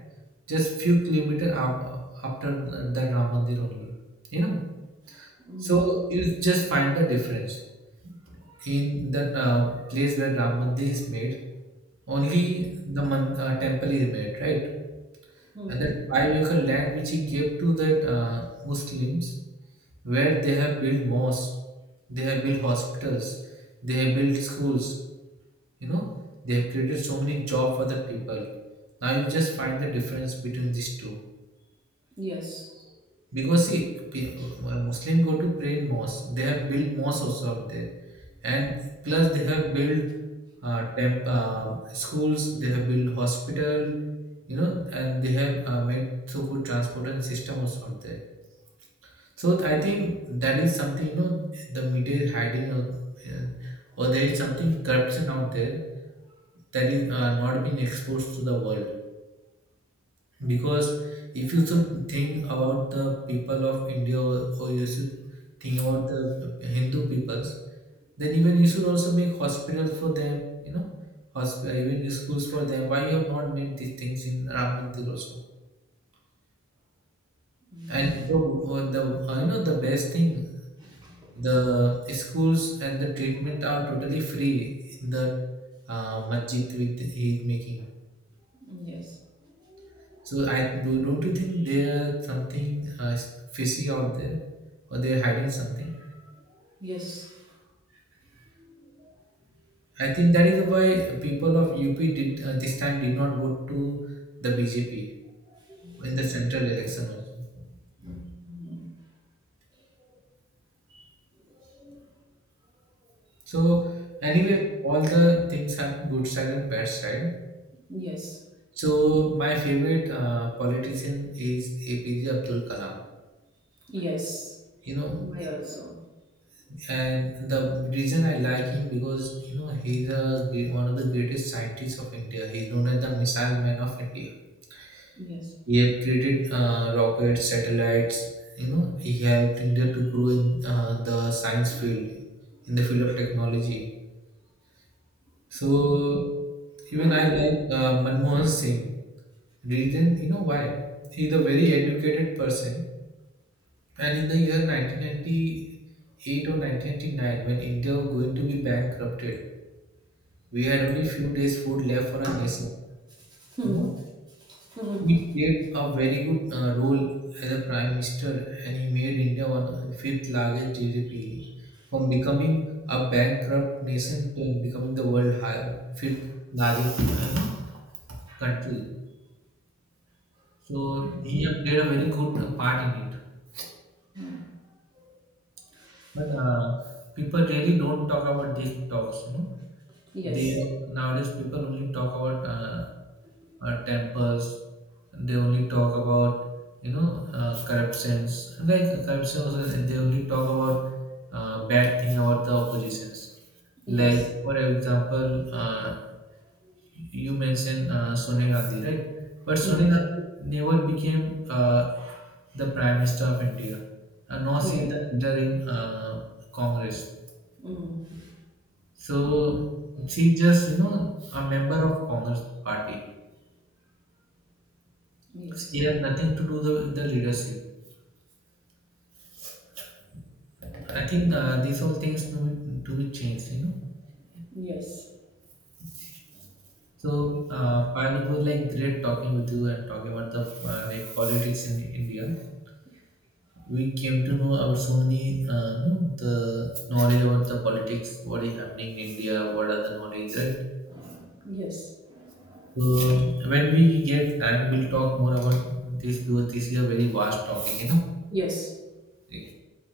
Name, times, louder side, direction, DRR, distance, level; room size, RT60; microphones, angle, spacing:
voice 1, 0.5-3.9 4.3-4.6 5.1-5.3 5.6-7.6 8.0-8.2 8.6-11.4 12.1-14.6 15.7-19.3 20.0-21.5 22.1-23.3 23.8-24.9 25.8-26.1 26.4-28.5 29.0-31.1 33.3-33.8 34.1-37.8 38.4-38.7 39.0-40.0 40.6-43.9 44.5-48.2 49.4-53.0 53.2-55.8 56.7-58.9 60.4-65.2 65.6-67.5 68.2-70.8 71.3-75.3 77.9-80.5 81.4-84.7 85.0-85.3 85.9-87.8 90.3-93.3 93.5-94.4 94.9-96.1 100.0-104.0 104.4-105.0 106.0-107.4 113.5-113.8 114.2-117.3 118.8-122.9 124.8-125.2 126.7-134.3 134.7-135.1 135.7-138.3 138.6-142.0 142.7-143.8 145.5-146.2 146.9-148.9 149.6-150.8 151.1-152.8 154.0-155.6 156.2-159.4 160.5-162.6 163.6-163.9 165.0-171.4 171.9-176.2 176.5-177.5 178.4-178.8 180.7-183.0 183.5-183.6 186.1-186.7 187.2-189.5 190.2-192.8 193.6-194.5 195.1-196.3 196.8-200.8 201.3-203.3 203.9-205.9 206.9-209.0 209.5-210.0 210.4-212.2 212.5-213.8 214.3-216.2 216.5-217.0 219.0-219.6 220.0-223.0 225.6-227.6 229.4-229.9 230.9-233.7 235.8-236.1 237.0-242.3 243.7-250.6 252.7-258.0 259.3-259.5, right 1 dB, 75° right, 0 dB, 0.9 m, -26 dB
voice 2, 32.2-32.9 34.4-34.5 40.5-40.8 77.7-78.0 80.8-81.4 83.5-83.6 86.1-86.3 88.6-89.2 89.7-90.5 96.8-97.5 98.6-99.1 105.5-106.4 106.8-106.9 107.6-107.7 108.0-108.9 110.0-110.1 111.5-112.0 114.3-114.6 117.9-118.4 123.9-124.6 125.2-126.0 135.2-135.5 141.7-141.8 142.6-142.8 145.7-146.0 147.0-147.3 162.2-162.4 163.2-164.0 164.5-165.1 171.4-171.9 178.3-178.4 181.0-181.3 184.1-184.5 185.7-186.2 190.1-190.5 203.9-204.2 209.5-209.9 214.6-214.8 217.6-218.3 220.0-220.1 221.4-221.5 225.3-225.7 230.7-230.9 234.2-235.0 236.3-236.4 250.9-252.8 258.3-258.8, equal, 20° right, -3 dB, 0.8 m, -36 dB
4.8 x 3.7 x 2.2 m, 1.1 s
head